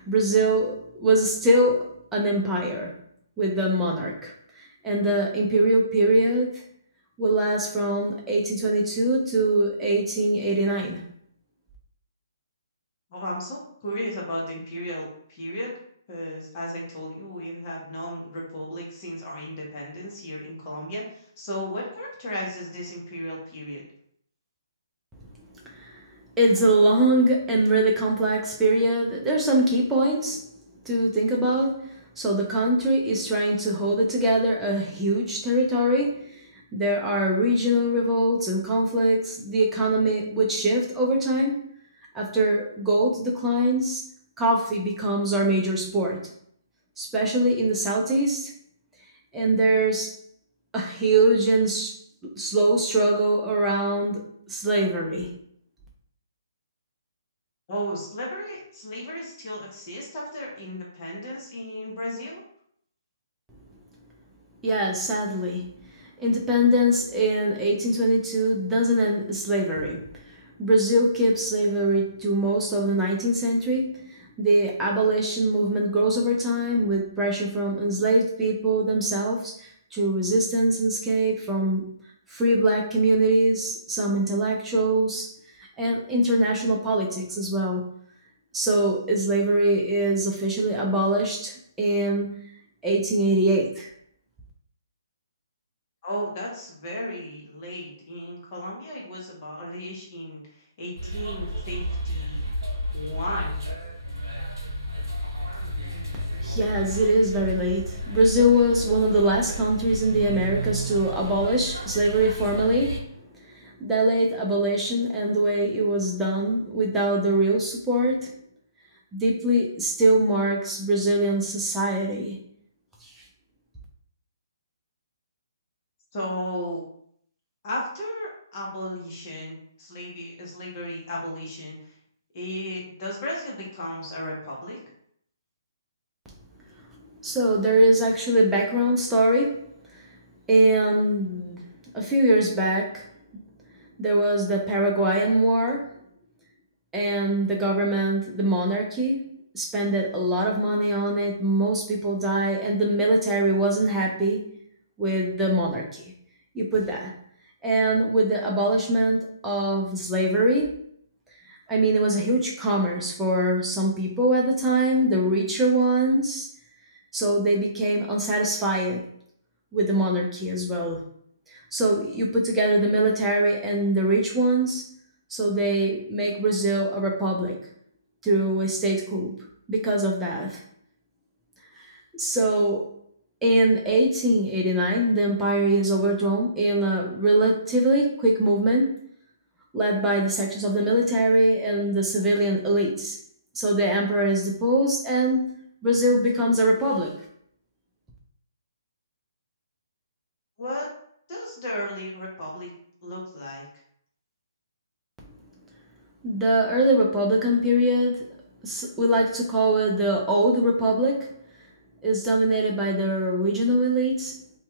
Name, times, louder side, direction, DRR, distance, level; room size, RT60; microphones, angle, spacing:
voice 1, 0.0-2.9 3.4-4.3 4.8-6.6 7.2-11.0 25.5-26.0 26.4-30.4 30.9-36.4 36.7-41.7 42.1-44.0 44.4-46.2 47.0-48.5 49.3-50.2 50.7-55.3 64.6-65.7 65.9-81.9 82.3-85.3 85.8-87.8 88.5-92.4 92.8-93.9 106.4-113.1 113.4-118.4 119.1-122.4 123.0-123.1 137.2-140.1 140.5-141.7 141.9-143.1 143.3-143.4 144.0-145.9 146.9-154.5 155.0-156.1 156.5-157.1 157.6-160.8 161.7-166.5 167.1-169.0 169.7-171.0 171.5-174.9 175.3-177.6 178.2-179.4 179.7-180.6 181.8-182.9 183.4-188.9 189.7-193.2 193.5-195.6 195.8-197.2 206.2-208.4 208.6-211.3 212.0-214.4, right 1 dB, 10° right, -3 dB, 0.5 m, -23 dB
voice 2, 13.1-15.7 16.1-23.8 57.7-62.4 96.0-102.4 102.9-103.6 126.1-126.8 127.6-131.9 132.3-134.8 200.6-200.9 201.3-202.7 203.0-203.7, equal, 40° left, -4 dB, 0.9 m, -34 dB
sound 1, 101.0-113.0, equal, 90° right, 0.6 m, -32 dB
2.6 x 2.3 x 2.3 m, 0.66 s
figure-of-eight pair, 135°, 2 cm